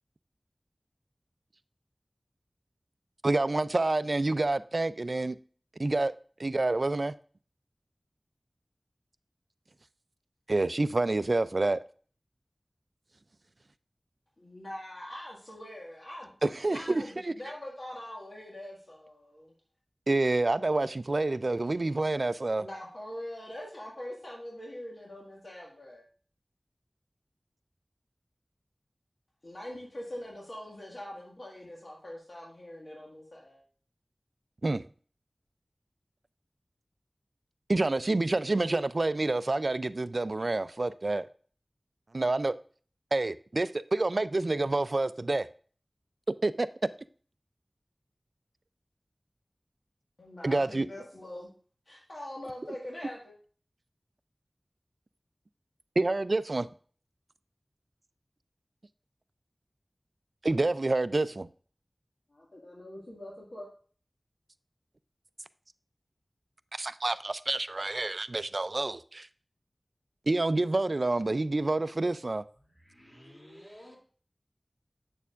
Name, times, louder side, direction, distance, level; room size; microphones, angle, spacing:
voice 1, 3.2-5.4 5.8-6.1 6.4-7.1 10.5-11.8 16.4-17.3 20.1-22.7 34.6-34.8 37.7-41.3 42.1-42.6 43.1-45.5 46.4-46.7 50.4-50.9 56.0-56.7 60.4-61.5 66.8-69.3 70.3-72.4, right 2 dB, 65° right, 0.3 m, -28 dB
voice 2, 14.4-16.3 16.7-19.5 22.6-26.1 29.4-33.6 50.2-51.5 51.9-53.3 62.3-63.7, left 1 dB, 70° left, 1.6 m, -43 dB
voice 3, 72.8-74.0, equal, 30° left, 2.5 m, -52 dB
8.3 x 6.7 x 2.4 m
wide cardioid pair, 50°, 0 cm